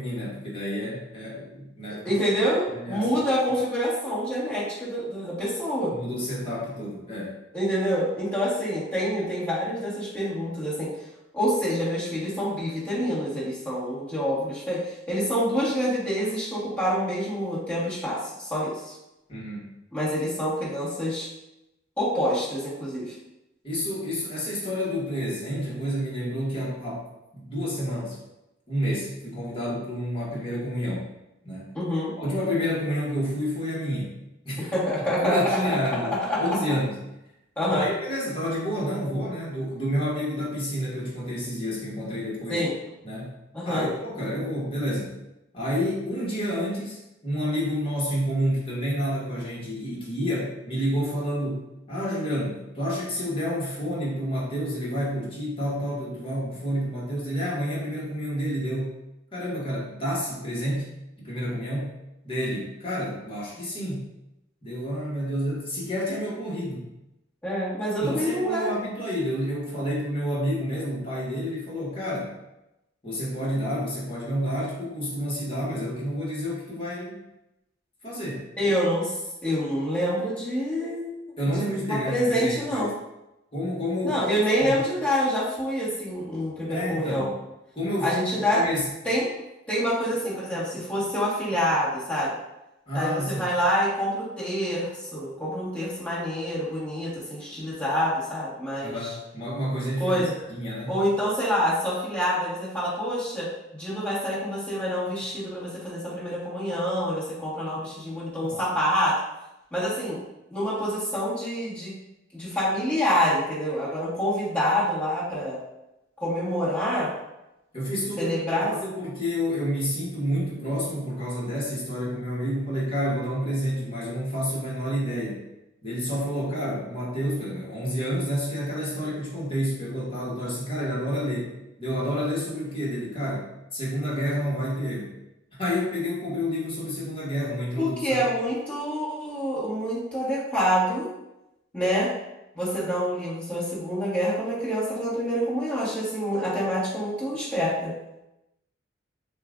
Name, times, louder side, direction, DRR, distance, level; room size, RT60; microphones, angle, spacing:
voice 1, 0.0-2.2 2.7-3.1 5.9-7.3 19.3-19.7 23.6-27.1 27.3-28.2 28.7-31.0 31.4-31.7 32.2-34.1 34.4-34.7 35.2-37.0 37.7-42.7 43.0-43.3 43.6-45.1 45.5-59.0 59.3-60.9 61.2-61.9 62.2-64.1 64.6-66.9 68.0-72.3 73.0-77.2 78.0-78.5 81.4-82.9 83.5-84.3 86.7-87.3 87.7-88.8 92.9-93.4 98.8-100.9 108.5-108.6 117.7-125.4 125.8-131.5 131.8-135.1 135.5-138.2, equal, 30° left, -6 dB, 1.4 m, -29 dB
voice 2, 1.9-5.9 7.5-10.9 11.3-18.9 19.9-21.3 22.0-23.2 31.7-32.1 34.6-35.8 36.0-36.5 37.6-37.9 42.5-42.7 43.5-43.9 67.4-68.7 78.6-79.1 79.4-81.1 81.5-82.9 84.0-87.3 88.0-88.6 89.0-89.3 89.7-92.4 92.9-99.1 100.0-100.3 100.9-109.2 109.7-110.2 110.5-111.9 112.3-115.6 116.2-117.1 118.2-118.7 137.8-141.1 141.7-142.1 142.5-147.9, equal, 10° left, -9 dB, 1.5 m, -27 dB
6.8 x 2.4 x 2.5 m, 0.91 s
head